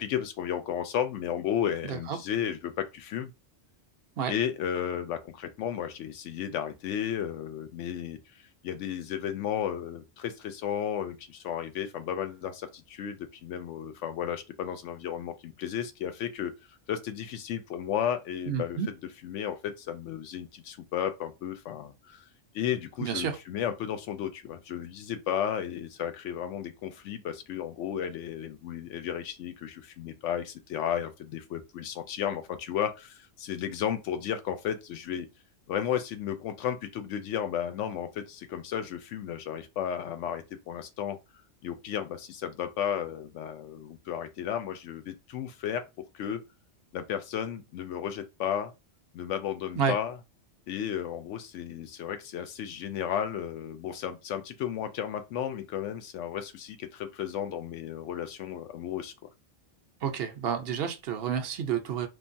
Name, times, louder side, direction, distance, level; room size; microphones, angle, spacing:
voice 1, 0.0-3.3 4.3-8.2 8.6-16.5 16.9-18.9 19.2-22.2 22.5-35.3 35.7-41.2 41.6-45.8 46.1-46.4 46.9-48.7 49.1-50.2 50.7-59.1, left 9 dB, 85° left, 0.9 m, -33 dB
voice 2, 18.5-18.9 23.0-23.4 49.8-50.0 60.0-62.1, right 7 dB, 65° right, 0.7 m, -30 dB
3.1 x 2.2 x 2.5 m
omnidirectional pair, 1.2 m